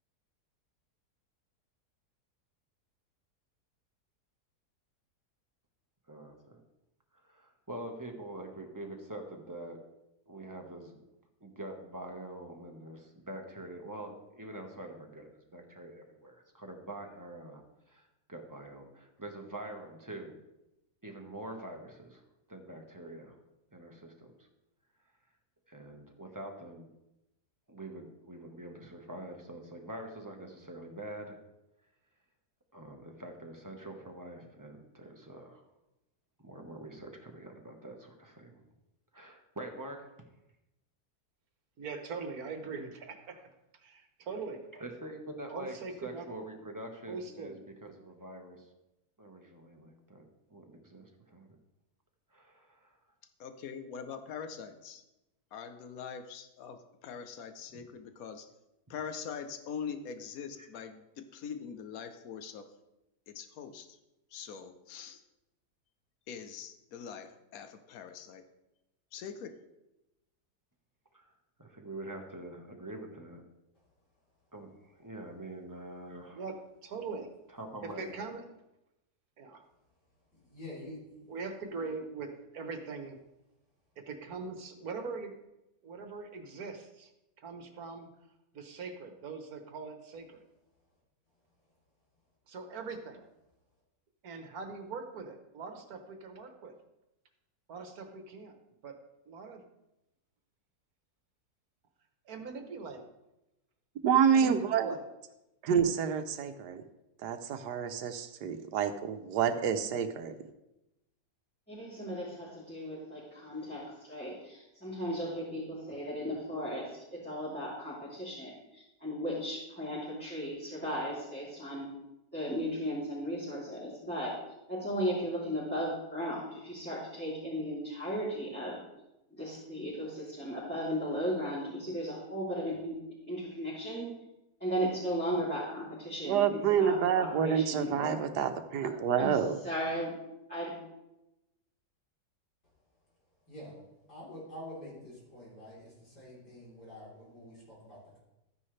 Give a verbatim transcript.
Oh, that's it. Well, the people like we we've accepted that we have this gut biome and there's bacteria. Well, even outside of our gut, there's bacteria everywhere. It's called our bi our uh, gut biome. There's a virome too, even more viruses than bacteria in our systems. And without them, we would we wouldn't be able to survive. So it's like viruses aren't necessarily bad. Um, in fact, they're essential for life, and there's uh, more and more research coming out about that sort of thing. Right, Mark? Yeah, totally. I agree with that. Totally. They say even that All like sacred, not sexual reproduction is posted. because of a virus originally, like that wouldn't exist without it. Okay, what about parasites? Are the lives of parasites sacred because parasites only exist by depleting the life force of its host? So, is the life of a parasite sacred? I think we would have to agree with that. Um, yeah, I mean, uh, Yeah, totally. top of If my it head. come, yeah, Yeah, you, we have to agree with everything. If it comes, whatever it, whatever exists comes from the sacred. Those that call it sacred. So everything. And how do you work with it? A lot of stuff we can work with. A lot of stuff we can't. But a lot of and manipulate them Well, I and mean, what control it. considered sacred? That's the hardest issue. Like, what is sacred? Maybe some of this has to do with like context, right? Sometimes you'll hear people say that in the forest, it's all about competition and which plant or tree survives based on the nutrients and resources. But that's only if you're looking above ground. If you start to take in the entirety of this, the ecosystem above and below ground, you see there's a whole bit of an in, interconnection. And then it's no longer about Well, competition. the It's plant about above wouldn't cooperation and survive growth. without the plant I'm below. sorry. I yeah. I would I would make this point, right? It's the same thing with our what we spoke about the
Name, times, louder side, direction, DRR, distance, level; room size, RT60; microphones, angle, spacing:
voice 1, 6.1-6.6 7.1-9.8 10.3-11.0 11.4-17.6 17.9-20.3 21.0-22.2 22.5-23.4 23.7-24.5 25.7-26.9 27.7-31.4 32.7-35.6 36.4-38.6 39.1-40.0 44.7-48.7 49.2-50.2 50.5-51.6 52.3-53.0 60.6-60.7 71.1-71.3 71.6-73.4 74.5-76.4 77.5-78.1, right 1 dB, 15° right, 2 dB, 1.2 m, -45 dB
voice 2, 41.8-43.5 43.8-44.6 45.5-46.3 46.6-46.7 47.1-47.6 76.3-77.3 77.8-78.4 79.4-79.6 81.3-83.2 84.0-85.4 85.8-87.1 87.4-88.1 88.5-90.4 92.5-93.3 94.2-96.7 97.7-98.6 98.8-99.0 99.3-99.6 102.3-103.1 104.3-105.1, right 4 dB, 65° right, 6 dB, 1.6 m, -42 dB
voice 3, 53.4-55.0 55.5-58.5 58.9-62.7 63.3-64.0 64.3-65.2 66.3-68.4 69.1-69.6, left 6 dB, 65° left, 9 dB, 1.3 m, -43 dB
voice 4, 80.3-81.0 143.5-143.8 144.1-148.2, left 1 dB, 85° left, -6 dB, 4.5 m, -47 dB
voice 5, 104.0-104.9 105.6-106.8 107.2-110.3 136.2-139.6, right 7 dB, 80° right, 8 dB, 1.4 m, -28 dB
voice 6, 111.7-121.9 122.3-124.3 124.7-128.8 129.3-132.9 133.3-134.1 134.6-138.2 139.2-139.4 139.6-140.1 140.5-140.8, equal, 5° left, -10 dB, 3.3 m, -36 dB
13.5 x 9.7 x 3.3 m, 0.93 s
omnidirectional pair, 1.7 m